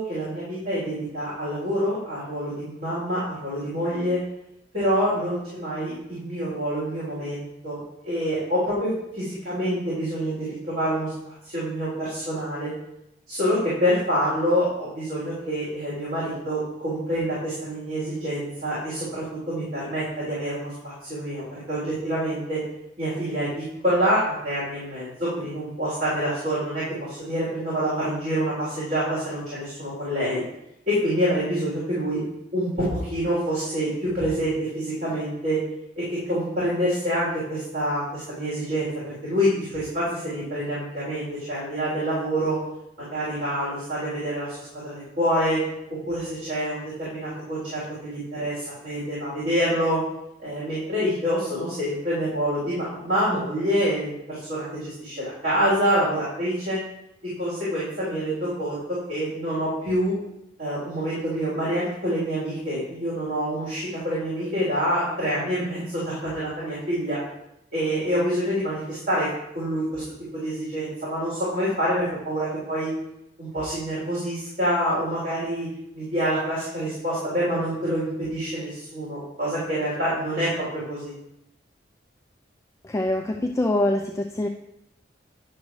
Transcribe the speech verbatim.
che la mia vita è dedita al lavoro, al ruolo di mamma, al ruolo di moglie, però non c'è mai il mio ruolo, il mio momento e ho proprio fisicamente bisogno di ritrovare uno spazio mio personale. Solo che per farlo ho bisogno che, ehm, mio marito comprenda questa mia esigenza e soprattutto mi permetta di avere uno spazio mio, perché oggettivamente mia figlia è piccola, ha tre anni e mezzo, quindi non può stare da sola, non è che posso dire: "Prendo vado a fare un giro, una passeggiata", se non c'è nessuno con lei. E quindi avrei bisogno che lui un pochino fosse più presente fisicamente e che comprendesse anche questa questa mia esigenza, perché lui i suoi spazi se li prende ampiamente, cioè al di là del lavoro magari va allo stadio a vedere la sua squadra del cuore, oppure se c'è un determinato concerto che gli interessa prende e va a vederlo, ehm, mentre io sono sempre nel ruolo di mamma, moglie, persona che gestisce la casa, lavoratrice. Di conseguenza mi rendo conto che non ho più, ehm, un momento mio, ma neanche con le mie amiche. Io non ho un'uscita con le mie amiche da tre anni e mezzo, da quando è nata mia figlia, e e ho bisogno di manifestare con lui questo tipo di esigenza, ma non so come fare perché ho paura che poi un po' si innervosisca o magari mi dia la classica risposta: "Beh, ma non te lo impedisce nessuno", cosa che in realtà non è proprio così. Okay, ho capito la situazione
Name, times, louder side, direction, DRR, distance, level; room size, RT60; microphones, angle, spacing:
voice 1, 0.0-4.2 4.7-7.8 8.0-11.1 11.4-12.7 13.3-22.6 23.0-30.4 30.9-32.2 32.5-35.6 36.0-42.6 43.0-45.6 46.1-50.0 50.4-56.8 57.4-60.1 60.6-67.2 67.7-69.3 69.5-70.0 70.3-72.9 73.4-75.7 75.9-81.1, equal, 50° right, -10 dB, 3.6 m, -26 dB
voice 2, 82.8-84.5, left 1 dB, 15° left, 3 dB, 0.4 m, -24 dB
10.5 x 6.4 x 3.2 m, 0.82 s
head